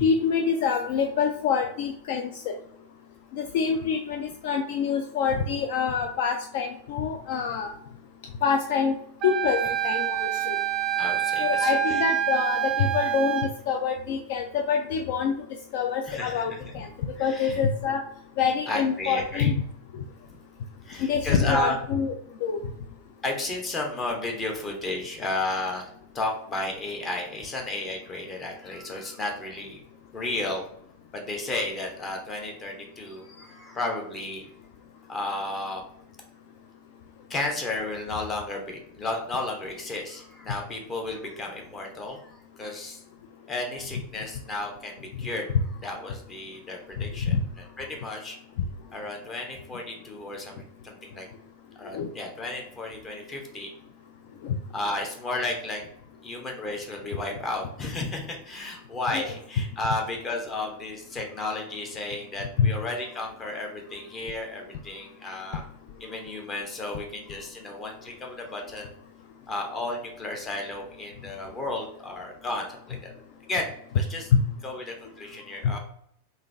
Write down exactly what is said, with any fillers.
treatment is available for the cancer. The same treatment is continuous for the uh, past time to uh, past time to present time also. I would say So the I same. think that uh, the people don't discover the cancer, but they want to discover about the cancer because this is a very I agree, agree. important. They Because should want uh, to do. I've seen some uh, video footage uh, talked by A I. It's not A I created actually, so it's not really real. But they say that uh, twenty thirty-two probably uh, cancer will no longer be lo- no longer exist. Now people will become immortal because any sickness now can be cured. That was the the prediction, and pretty much around twenty forty-two or something something like around yeah twenty forty twenty fifty. Uh, it's more like like human race will be wiped out. Why? Yes. Uh, because of this technology saying that we already conquer everything here, everything, uh, even humans. So we can just you know one click of the button, uh, all nuclear silo in the world are gone. Something like that. Again, let's just go with the conclusion here. Uh,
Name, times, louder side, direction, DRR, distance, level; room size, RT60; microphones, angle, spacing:
voice 1, 0.0-2.3 3.3-7.7 8.4-8.9 9.2-10.6 11.4-15.3 15.7-16.9 17.2-18.0 18.4-19.5 21.0-22.1 22.4-22.6 47.3-47.4 51.9-52.1 54.4-54.6 59.1-59.3 62.6-62.7 74.3-74.4, left 6 dB, 50° left, 4 dB, 0.4 m, -25 dB
Wind instrument woodwind instrument, 9.2-13.5, right 9 dB, 30° right, 0.3 m, -26 dB
voice 2, 11.0-12.0 16.1-16.7 17.2-17.6 18.7-19.5 20.9-21.8 23.2-25.9 26.1-29.8 30.1-30.7 31.1-34.5 35.1-35.8 37.3-43.0 43.5-45.5 45.8-48.4 48.9-51.3 51.8-53.7 54.7-55.8 56.2-65.6 66.0-68.9 69.5-73.1 73.5-73.7 73.9-74.3 74.6-75.8, left 2 dB, 20° left, 1 dB, 1.0 m, -33 dB
3.7 x 2.8 x 3.4 m, 0.70 s
figure-of-eight pair, 90°, 0 cm